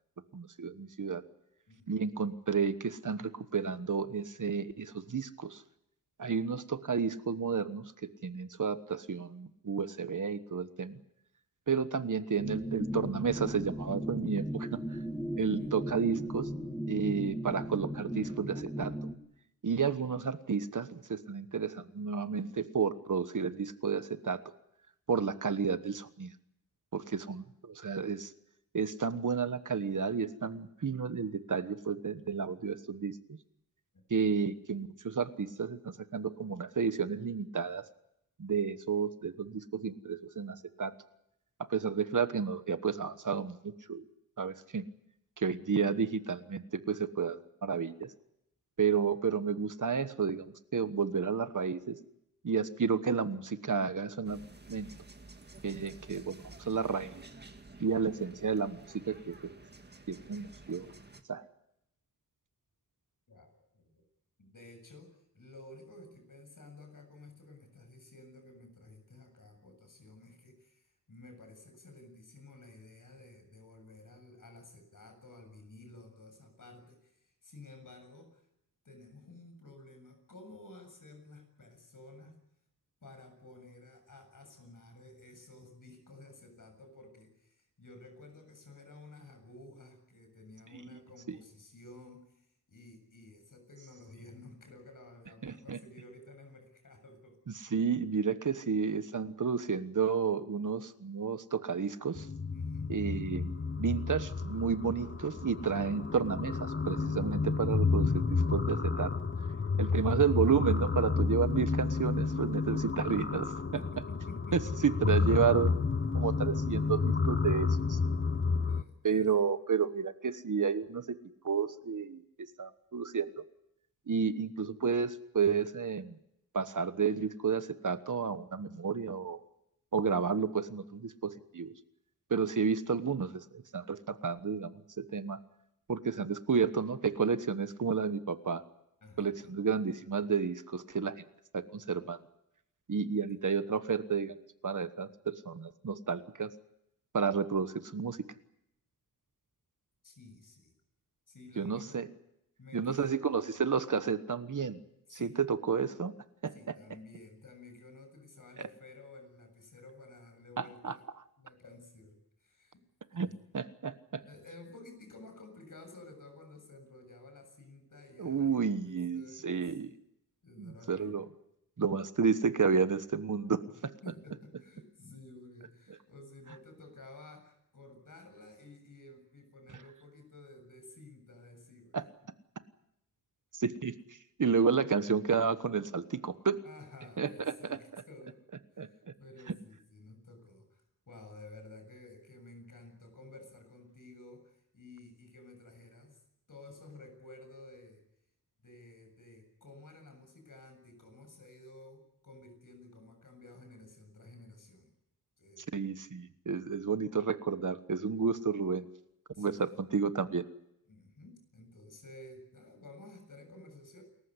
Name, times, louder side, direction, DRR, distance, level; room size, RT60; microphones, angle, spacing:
voice 1, 0.3-1.2 1.9-5.6 6.2-7.8 8.2-11.0 11.7-14.8 15.4-16.5 16.9-18.9 19.6-24.4 25.1-26.3 26.9-28.3 28.7-33.1 34.1-37.8 38.4-40.9 41.7-44.0 44.4-44.8 45.4-48.1 48.8-50.5 50.7-52.0 52.4-54.4 54.7-54.9 55.6-57.2 57.8-59.5 60.1-60.9 61.3-61.4 90.7-90.9 95.4-95.8 97.7-102.3 102.9-109.1 109.8-113.5 114.5-115.7 116.1-118.0 119.0-121.2 121.4-122.2 122.6-123.4 124.1-126.2 126.5-129.4 129.9-131.7 132.3-135.4 135.9-138.6 139.2-141.1 141.5-142.2 142.9-144.4 144.6-146.5 147.1-148.2 151.6-152.1 152.7-154.8 155.2-156.1 156.4-156.7 160.6-160.9 163.1-164.2 168.2-169.9 170.6-171.3 171.8-173.6 181.9-182.0 183.5-183.9 184.4-186.6 187.2-187.3 188.8-188.9 205.7-208.8 209.4-210.5, right 6 dB, 60° right, 12 dB, 1.3 m, -31 dB
voice 2, 1.7-2.0 15.4-15.8 33.9-34.0 63.3-64.0 64.4-78.4 78.8-82.4 83.0-97.4 102.5-102.9 113.7-114.9 118.6-119.3 139.0-139.5 150.0-150.7 151.3-152.1 152.6-153.2 155.1-155.3 156.5-161.0 161.4-162.8 163.1-163.3 164.2-169.7 170.4-171.2 174.0-181.9 186.6-188.4 188.7-190.8 191.1-196.2 196.5-198.0 198.6-204.9 205.4-205.7 209.3-209.6 210.9-214.0, left 2 dB, 60° left, 5 dB, 7.7 m, -53 dB
sound 1, 12.4-19.2, equal, 5° left, 2.6 m, -37 dB
sound 2, 54.2-61.2, right 3 dB, 30° right, 1.9 m, -52 dB
sound 3, 102.1-118.8, left 4 dB, 35° left, 1.2 m, -31 dB
29.0 x 14.5 x 9.8 m, 0.79 s
wide cardioid pair, 80°, 36 cm